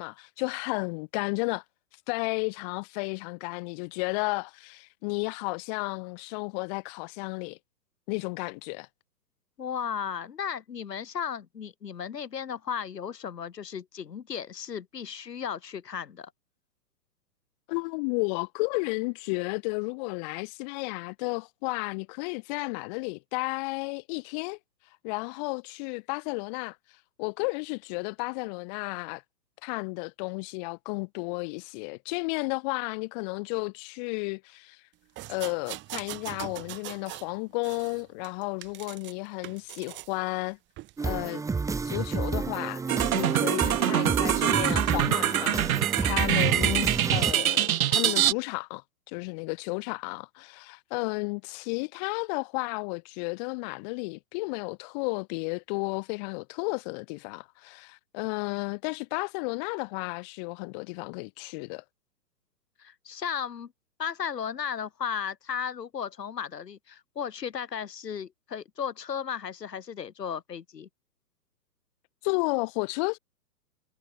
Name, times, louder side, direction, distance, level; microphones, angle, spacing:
voice 1, 0.0-1.6 2.1-7.6 8.1-8.9 17.7-24.6 25.0-29.2 29.6-34.8 35.3-40.6 41.0-41.4 41.8-42.8 43.1-45.6 46.0-61.8 72.2-73.2, left 32 dB, 25° left, 1.0 m, -33 dB
voice 2, 9.6-16.3 43.6-43.8 62.8-63.7 64.0-70.9, left 7 dB, 75° left, 3.9 m, -35 dB
sound 1, 35.2-37.3 37.6-39.1 39.4-40.1 40.8-40.9, right 18 dB, 20° right, 2.0 m, -41 dB
sound 2, 41.0-47.3, right 4 dB, 5° right, 1.7 m, -30 dB
sound 3, 42.9-48.3, right 11 dB, 55° right, 2.1 m, -25 dB
hypercardioid pair, 135°, 49 cm